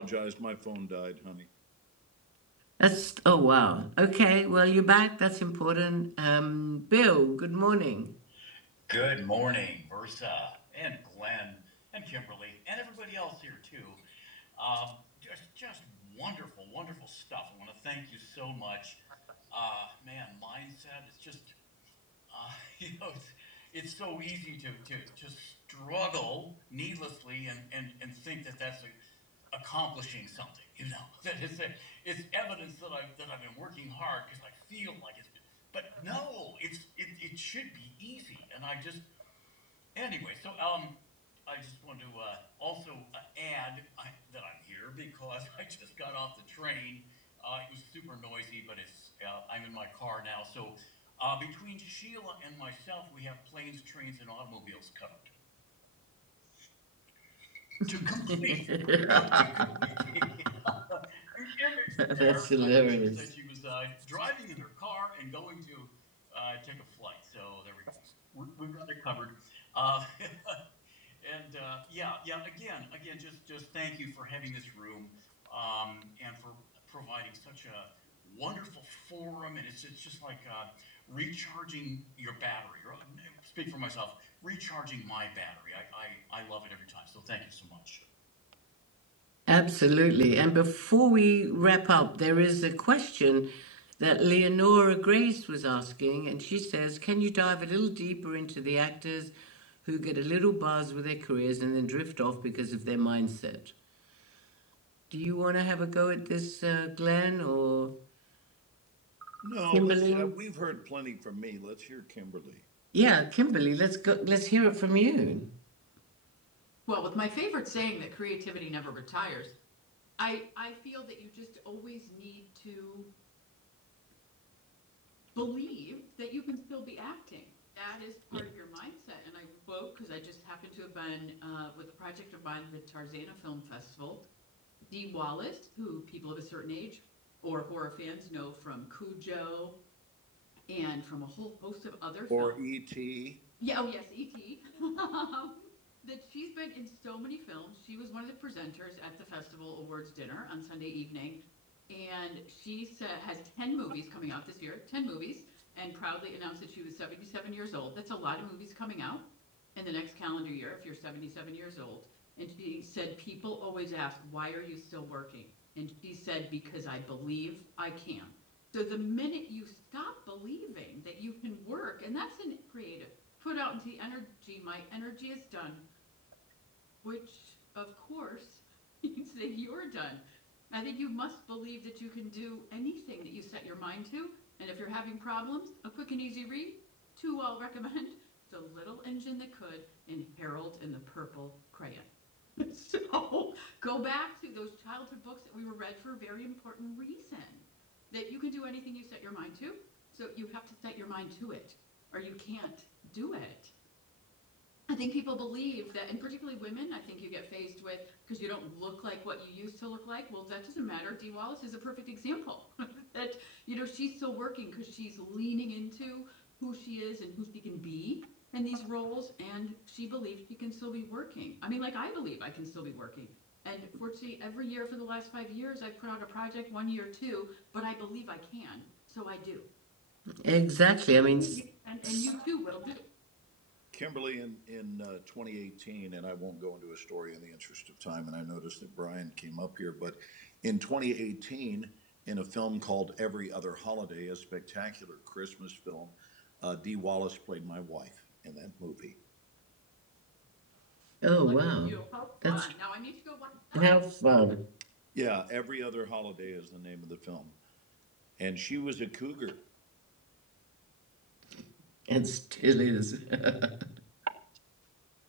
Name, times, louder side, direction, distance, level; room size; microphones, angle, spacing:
voice 1, 0.0-1.5 109.4-112.6 142.3-143.4 233.9-241.9 242.3-248.1 248.4-249.1 255.1-257.5 258.4-259.5, right 3 dB, 35° right, 1.3 m, -38 dB
voice 2, 2.8-8.1 57.8-57.9 58.3-58.4 58.7-59.4 62.2-63.2 89.5-99.3 99.9-103.6 105.1-107.9 109.7-110.3 112.9-115.5 128.3-128.4 230.4-231.5 232.0-232.2 251.2-251.9 252.4-252.6 253.7-254.6 261.5-261.6 262.1-263.7, right 3 dB, 70° right, 1.8 m, -26 dB
voice 3, 8.9-11.6 11.9-18.9 19.5-21.4 22.3-29.1 29.5-35.3 35.7-39.0 39.9-40.9 41.5-55.2 56.5-56.7 57.4-58.7 59.1-65.9 66.3-67.9 68.3-70.6 70.9-75.1 75.5-76.6 76.9-77.9 78.2-88.0, left 1 dB, 35° left, 5.0 m, -41 dB
voice 4, 116.9-119.5 120.2-123.1 125.3-127.4 127.7-134.2 134.9-137.0 137.4-139.7 140.7-142.5 143.6-145.7 146.0-151.4 151.9-159.2 159.8-162.0 162.4-165.5 165.7-168.3 168.7-173.1 173.4-175.8 177.0-178.6 179.0-180.4 180.7-184.3 184.6-186.7 187.2-188.1 188.5-191.5 191.8-192.0 192.6-197.6 198.1-199.7 200.1-201.6 202.1-202.8 203.1-203.5 204.9-218.2 218.5-223.3 223.6-229.6 231.3-232.9 251.4-253.8, left 2 dB, 70° left, 3.4 m, -41 dB
16.5 x 9.1 x 7.4 m
head